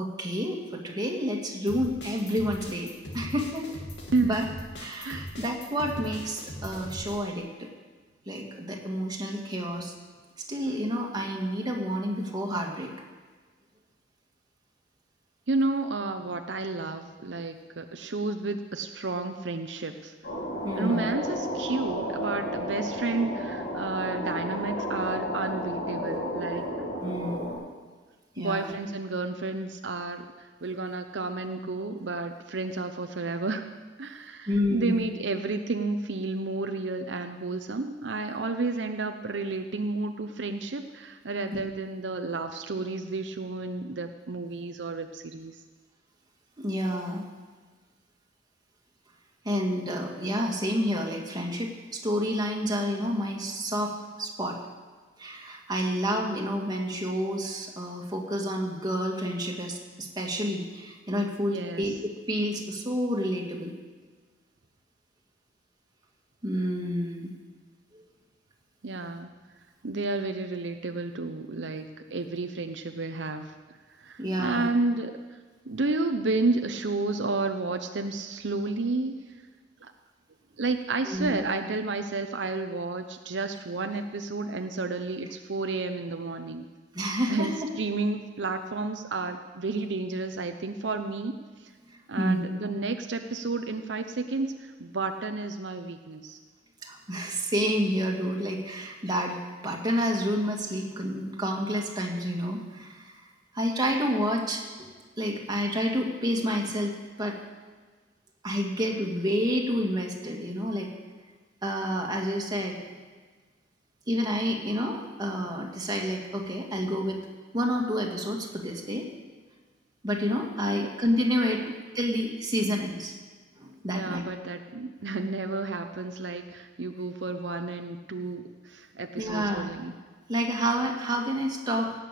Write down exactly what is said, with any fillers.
Okay, for today, let's ruin everyone's day. But that's what makes a show addictive. Like the emotional chaos. Still, you know, I need a warning before heartbreak. You know uh, what I love? Like uh, shows with strong friendships. Romance is cute, but best friend uh, dynamics are unbeatable. Like Yeah. boyfriends and girlfriends are will gonna come and go, but friends are for forever. They make everything feel more real and wholesome. I always end up relating more to friendship rather than the love stories they show in the movies or web series. Yeah. And uh, yeah, same here. Like friendship storylines are, you know, my soft spot. I love, you know, when shows uh, focus on girl friendship, es- especially. You know, it, feels it, Yes. it feels so relatable. Hmm. Yeah, they are very relatable to like every friendship we have. Yeah. And do you binge shows or watch them slowly? Like, I swear, I tell myself I'll watch just one episode and suddenly it's four a m in the morning. And streaming platforms are very dangerous, I think, for me. And the next episode in five seconds, button is my weakness. Same here, dude. Like that button has ruined my sleep con- countless times, you know. I try to watch, like, I try to pace myself, but I get way too invested, you know. Like, uh, as you said, even I, you know, uh, decide, like, okay, I'll go with one or two episodes for this day, but, you know, I continue it till the season ends that Yeah, night. but that never happens like you go for one and two episodes Yeah. only. Like, how, how can I stop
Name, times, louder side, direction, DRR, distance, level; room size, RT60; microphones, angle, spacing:
voice 1, 0.0-3.7 4.2-4.4 4.8-7.7 8.3-9.9 10.5-12.9 20.6-21.1 27.0-27.4 28.4-28.8 34.5-35.0 41.5-41.6 46.6-47.2 49.4-54.6 55.2-61.9 62.3-63.7 66.4-67.3 67.9-68.0 74.2-74.7 81.1-81.3 86.9-87.5 91.9-92.4 96.8-103.1 103.5-104.9 105.2-107.4 108.4-110.9 111.6-112.8 114.1-117.2 117.5-119.1 120.0-123.1 123.6-124.2 129.2-129.7 130.3-131.9, equal, 25° right, 0 dB, 2.0 m, -29 dB
sound 1, 1.7-7.2, equal, 70° left, 2.8 m, -40 dB
voice 2, 4.1-4.4 5.0-5.2 15.5-20.1 20.8-26.9 28.4-33.7 34.0-45.6 61.5-61.8 68.8-69.3 69.8-73.6 74.0-75.1 75.6-79.2 79.8-79.9 80.6-86.7 87.3-91.7 92.1-96.4 120.7-120.9 123.9-129.9, right 3 dB, 75° right, 6 dB, 0.8 m, -31 dB
sound 2, 20.2-27.5, equal, 50° left, 5.7 m, -32 dB
17.5 x 6.8 x 8.4 m, 1.4 s
head